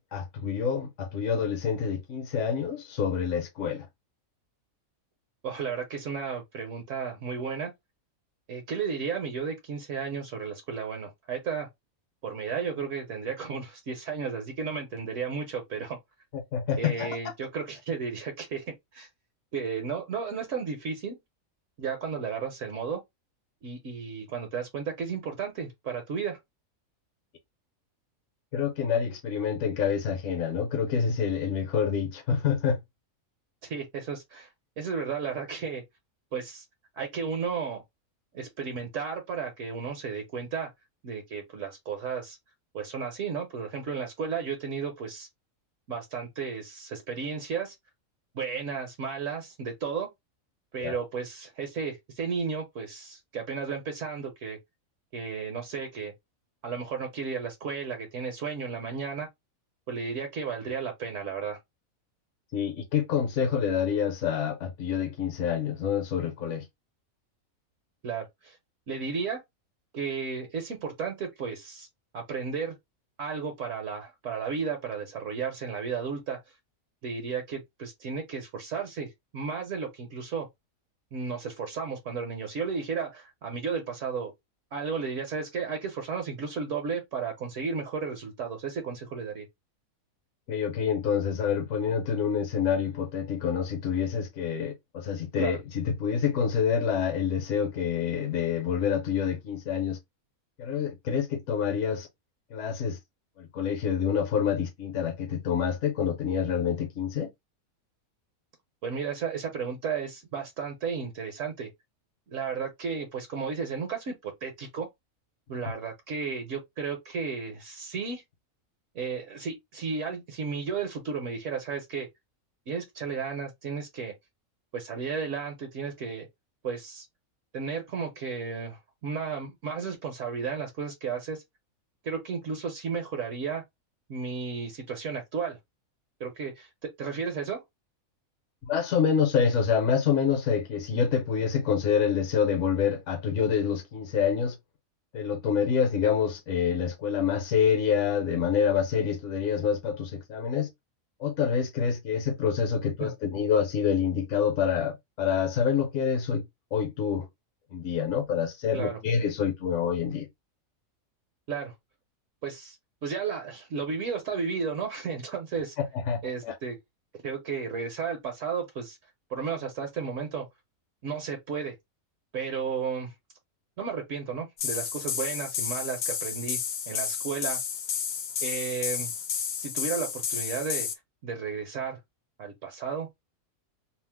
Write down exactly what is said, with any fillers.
a tu yo, a tu yo adolescente de quince años sobre la escuela? Oh, la verdad que es una pregunta muy buena. Eh, ¿qué le diría a mi yo de quince años sobre la escuela? Bueno, ahorita, por mi edad, yo creo que tendría como unos diez años, así que no me entendería mucho, pero eh, yo creo que le diría que, que no, no, no es tan difícil ya cuando le agarras el modo y, y cuando te das cuenta que es importante para tu vida. Creo que nadie experimenta en cabeza ajena, ¿no? Creo que ese es el, el mejor dicho. Sí, eso es, eso es verdad. La verdad que, pues, hay que uno experimentar para que uno se dé cuenta de que pues, las cosas, pues, son así, ¿no? Por ejemplo, en la escuela yo he tenido, pues, bastantes experiencias, buenas, malas, de todo, pero, Claro. pues, ese, ese niño, pues, que apenas va empezando, que, que, no sé, que a lo mejor no quiere ir a la escuela, que tiene sueño en la mañana, pues le diría que valdría la pena, la verdad. Sí, ¿y qué consejo le darías a, a tu yo de quince años, ¿no? Sobre el colegio? Claro. Le diría que es importante, pues, aprender algo para la, para la vida, para desarrollarse en la vida adulta. Le diría que, pues, tiene que esforzarse más de lo que incluso nos esforzamos cuando era niño. Si yo le dijera a mi yo del pasado algo, le diría, ¿sabes qué? Hay que esforzarnos incluso el doble para conseguir mejores resultados. Ese consejo le daría. Ok, ok, entonces, a ver, poniéndote en un escenario hipotético, ¿no? Si tuvieses que, o sea, si te, Claro. si te pudiese conceder la, el deseo que, de volver a tu yo de quince años, ¿cre- ¿crees que tomarías clases o el colegio de una forma distinta a la que te tomaste cuando tenías realmente quince? Pues mira, esa, esa pregunta es bastante interesante. La verdad que, pues como dices, en un caso hipotético, la verdad que yo creo que sí, eh, sí, si, al- si mi yo del futuro me dijera, sabes que tienes que echarle ganas, tienes que, pues salir adelante, tienes que, pues, tener como que una más responsabilidad en las cosas que haces, creo que incluso sí mejoraría mi situación actual. Creo que, ¿te, te refieres a eso? Más o menos a eso, o sea, más o menos eh, que si yo te pudiese conceder el deseo de volver a tu yo de los quince años, te lo tomarías, digamos, eh, la escuela más seria, de manera más seria, estudiarías más para tus exámenes, o tal vez crees que ese proceso que tú has tenido ha sido el indicado para, para saber lo que eres hoy, hoy tú en día, ¿no? Para ser lo Claro, que eres hoy tú hoy en día. claro. Pues pues ya la lo vivido está vivido, ¿no? Entonces, este, creo que regresar al pasado, pues, por lo menos hasta este momento, no se puede, pero no me arrepiento, ¿no? De las cosas buenas y malas que aprendí en la escuela. Em, si tuviera la oportunidad de de regresar al pasado,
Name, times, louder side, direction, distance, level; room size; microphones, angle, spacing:
voice 1, 0.0-3.9 16.5-17.2 28.5-32.8 50.8-51.0 62.5-66.6 90.5-100.0 100.6-102.1 102.5-103.0 103.4-107.3 138.7-144.5 145.1-150.7 151.2-156.4 156.7-157.3 157.7-160.3 165.8-166.5, left 7 dB, 65° left, 1.1 m, -27 dB
voice 2, 5.4-7.7 8.5-11.7 12.2-16.0 16.8-18.6 18.9-19.1 19.5-21.2 21.8-23.0 23.6-26.4 33.6-34.5 34.8-35.8 36.3-36.6 36.9-37.8 38.3-40.7 41.0-42.4 42.7-45.3 45.9-47.7 48.3-50.1 50.7-54.6 55.1-56.1 56.6-59.3 59.9-61.6 68.0-68.6 68.9-69.4 69.9-71.9 72.1-72.8 73.2-76.4 77.0-80.5 81.1-84.3 84.7-89.5 95.4-95.6 108.8-111.7 112.3-114.9 115.5-118.2 118.9-122.1 122.7-124.1 124.7-126.3 126.6-127.1 127.5-131.4 132.0-133.6 134.1-135.6 136.2-137.6 153.0-153.1 158.7-159.0 161.5-161.7 162.4-162.8 163.0-165.8 166.2-166.8 167.2-169.0 169.3-170.5 171.0-171.8 172.3-173.1 173.8-176.6 176.9-177.6 178.4-179.1 179.6-180.9 181.2-182.0 182.4-183.1, right 5 dB, 65° right, 1.0 m, -33 dB
sound 1, 174.6-180.9, left 7 dB, 85° left, 1.1 m, -31 dB
2.8 x 2.0 x 3.2 m
omnidirectional pair, 1.5 m